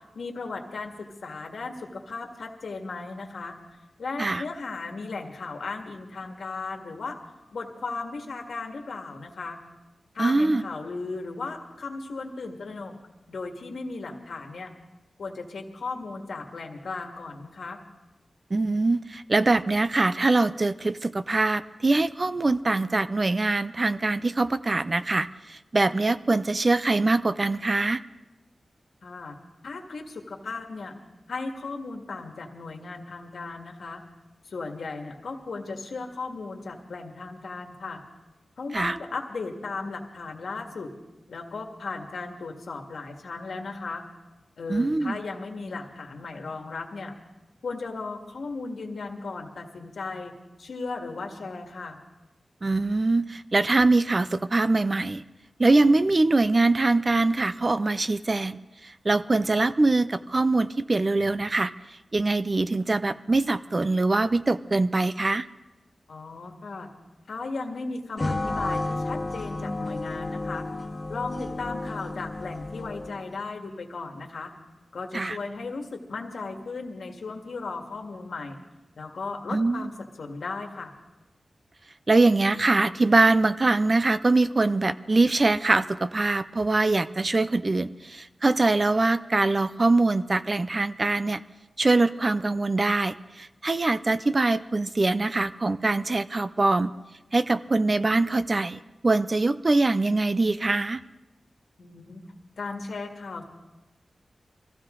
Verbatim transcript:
มีประวัติการศึกษาด้านสุขภาพชัดเจนไหมนะคะและค่ะเนื้อหามีแหล่งข่าวอ้างอิงทางการหรือว่าบทความวิชาการหรือเปล่านะคะถ้าอาเป็นข่าวลือหรือว่าคำชวนตื่นตระหนกโดยที่ไม่มีหลักฐานเนี่ยควรจะเช็คข้อมูลจากแหล่งกลางก่อนนะคะ อืมแล้วแบบเนี้ยค่ะถ้าเราเจอคลิปสุขภาพที่ให้ข้อมูลต่างจากหน่วยงานทางการที่เขาประกาศน่ะค่ะแบบเนี้ยควรจะเชื่อใครมากกว่ากันคะค่ะถ้าคลิปสุขภาพเนี่ยให้ข้อมูลต่างจากหน่วยงานทางการนะคะส่วนใหญ่เนี่ยก็ควรจะเชื่อข้อมูลจากแหล่งทางการค่ะเพราะว่าค่ะจะอัปเดตตามหลักฐานล่าสุดแล้วก็ผ่านการตรวจสอบหลายชั้นแล้วนะคะเออือม ถ้ายังไม่มีหลักฐานใหม่รองรับเนี่ยควรจะรอข้อมูลยืนยันก่อนตัดสินใจเชื่อหรือว่าแชร์ค่ะ อืมแล้วถ้ามีข่าวสุขภาพใหม่ๆแล้วยังไม่มีหน่วยงานทางการค่ะเขาออกมาชี้แจงเราควรจะรับมือกับข้อมูลที่เปลี่ยนเร็วๆน่ะค่ะยังไงดีถึงจะแบบไม่สับสนหรือว่าวิตกเกินไปคะอ๋อค่ะถ้ายังไม่มีคำอธิบายที่ชัดเจนจากหน่วยงานนะคะลองติดตามข่าวจากแหล่งที่ไว้ใจได้ดูไปก่อนนะคะก็จะค่ะช่วยให้รู้สึกมั่นใจขึ้นในช่วงที่รอข้อมูลใหม่แล้วก็ลอืมดความสับสนได้ค่ะ แล้วอย่างเงี้ยค่ะที่บ้านบางครั้งนะคะก็มีคนแบบรีบแชร์ข่าวสุขภาพเพราะว่าอยากจะช่วยคนอื่นเข้าใจแล้วว่าการรอข้อมูลจากแหล่งทางการเนี่ยช่วยลดความกังวลได้ถ้าอยากจะอธิบายผลเสียนะคะของการแชร์ข่าวปลอมให้กับคนในบ้านเข้าใจควรจะยกตัวอย่างยังไงดีคะอืมการแชร์ข่าว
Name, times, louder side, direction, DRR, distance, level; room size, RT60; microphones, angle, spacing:
voice 1, 0.2-3.5 4.0-7.2 7.5-9.6 10.1-13.0 13.3-14.7 15.2-17.8 29.0-29.4 29.6-30.9 31.3-34.0 34.5-38.0 38.6-40.9 41.3-44.0 44.6-47.1 47.6-50.3 50.6-52.0 66.1-66.9 67.3-70.7 71.1-74.5 74.9-78.6 79.0-80.9 101.8-102.2 102.6-103.4, left 3 dB, 85° left, 3 dB, 1.8 m, -36 dB
voice 2, 10.2-10.7 18.5-28.0 38.7-39.0 44.7-45.2 52.6-55.2 55.6-65.5 75.1-75.4 79.5-79.9 82.1-91.4 91.8-96.9 97.3-101.0, right 2 dB, 35° right, 14 dB, 0.5 m, -23 dB
sound 1, 68.2-73.3, left 2 dB, 30° left, 1.4 m, -32 dB
23.5 x 15.5 x 3.8 m, 1.1 s
wide cardioid pair, 115°, 0 cm